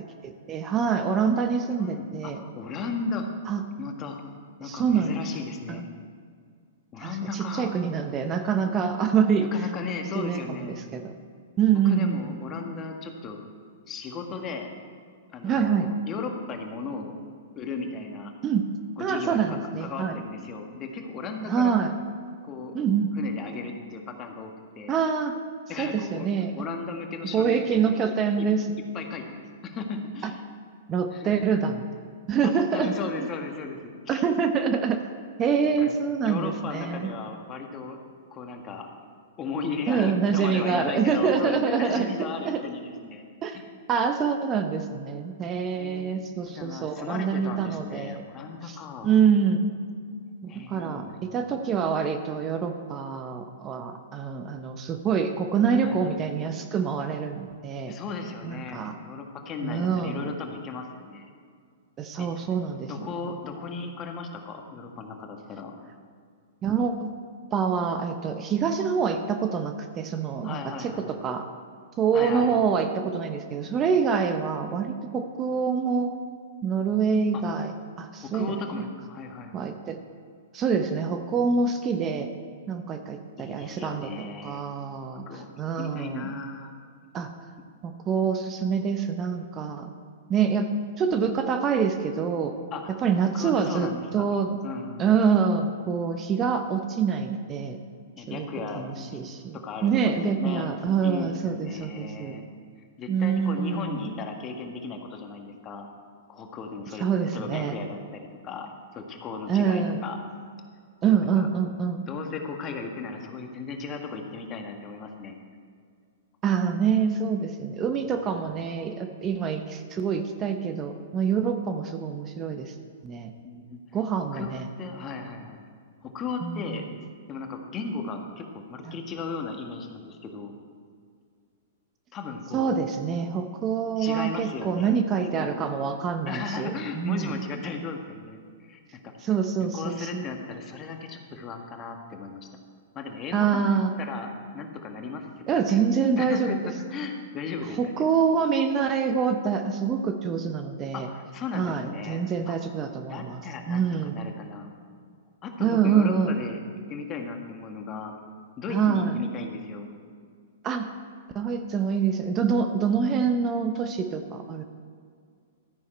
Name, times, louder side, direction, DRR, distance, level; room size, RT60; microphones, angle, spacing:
voice 1, 0.2-2.4 3.5-3.6 4.6-5.2 5.7-5.9 7.0-9.5 10.1-10.4 10.7-11.1 11.6-12.4 15.4-15.9 18.4-18.6 19.0-20.2 21.5-21.9 22.7-23.1 24.9-25.4 25.8-26.5 27.3-28.7 30.2-30.3 30.9-31.9 32.3-32.9 34.1-35.1 35.4-37.1 39.9-42.6 43.4-43.6 43.9-48.2 48.6-48.8 49.0-49.7 50.4-57.9 58.4-58.9 59.6-60.3 62.0-62.9 66.6-67.1 67.5-71.4 72.0-76.1 76.6-78.6 79.5-80.0 80.5-82.3 82.7-85.2 85.6-86.3 87.1-87.3 87.8-89.9 90.3-90.7 91.0-92.5 93.0-94.6 95.0-97.8 98.3-98.5 98.7-102.4 103.1-104.1 107.0-107.8 109.5-110.0 111.0-112.1 116.4-122.7 123.0-123.3 123.9-124.7 126.4-126.9 128.9-129.0 132.5-137.3 139.2-140.3 143.3-143.9 145.5-146.6 147.8-151.1 151.5-153.4 153.7-154.2 155.6-156.4 158.7-159.2 160.6-160.9 161.3-164.6, right 6 dB, 30° right, 7 dB, 0.8 m, -26 dB
voice 2, 1.8-3.3 3.8-4.2 4.6-5.9 6.9-7.8 9.4-10.8 11.7-13.4 13.9-14.7 15.3-17.1 17.5-18.3 19.0-21.8 22.4-22.7 23.1-25.0 25.7-26.3 26.6-28.0 28.4-28.5 28.9-30.4 31.1-31.4 32.4-34.2 35.8-36.0 36.2-38.0 38.3-38.9 39.4-43.2 43.5-43.6 45.8-46.2 46.5-49.1 50.5-51.5 55.8-56.2 57.8-61.2 62.2-62.3 62.9-65.7 70.4-71.1 72.1-72.6 77.3-77.4 78.2-79.7 83.4-84.7 85.2-85.5 85.7-86.8 92.7-92.9 93.3-94.3 94.6-95.1 98.2-100.7 101.0-102.4 103.0-105.9 106.3-107.1 107.3-110.2 111.0-111.5 112.1-115.4 118.3-118.4 123.3-123.8 124.3-125.6 126.0-126.9 127.3-130.6 132.1-132.8 134.0-135.0 135.4-135.6 136.2-139.3 139.7-142.5 142.9-143.6 144.0-145.3 145.5-145.8 146.2-148.1 150.9-152.5 153.0-154.7 155.4-156.6 156.9-158.1 158.6-159.9, left 4 dB, 30° left, 3 dB, 1.5 m, -36 dB
13.5 x 9.4 x 4.5 m, 2.1 s
hypercardioid pair, 120°, 0 cm